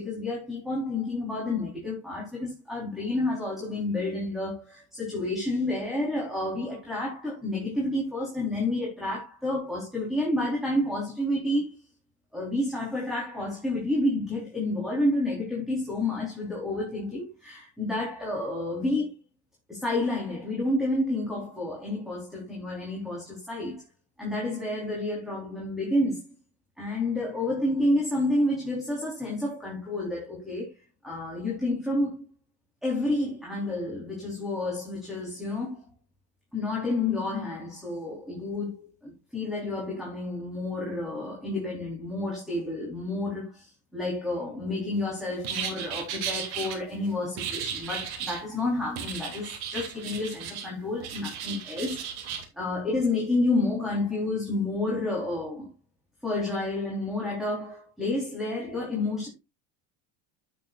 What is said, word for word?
because we are keep on thinking about the negative parts, because our brain has also been built in the situation where uh, we attract negativity first and then we attract the positivity, and by the time positivity uh, we start to attract positivity, we get involved into negativity so much with the overthinking that uh, we sideline it. We don't even think of uh, any positive thing or any positive sides, and that is where the real problem begins. And uh, overthinking is something which gives us a sense of control, that okay, uh, you think from every angle which is worse, which is, you know, not in your hands. So you feel that you are becoming more uh, independent, more stable, more like uh, making yourself more uh, prepared for any worse situation. But that is not happening. That is just giving you a sense of control and nothing else. Uh, it is making you more confused, more uh, fragile, and more at a place where your emotions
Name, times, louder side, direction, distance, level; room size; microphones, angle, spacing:
voice 1, 0.0-11.7 12.3-19.1 19.7-23.8 24.2-26.2 26.8-30.7 31.0-32.3 32.8-35.8 36.5-52.0 52.6-55.7 56.2-59.3, left 2 dB, ahead, 4.3 m, -30 dB
sound 1, 45.4-46.7 47.4-48.4 49.0-50.7 51.0-52.4, right 8 dB, 70° right, 3.0 m, -35 dB
9.5 x 8.5 x 2.6 m
cardioid pair, 125°, 39 cm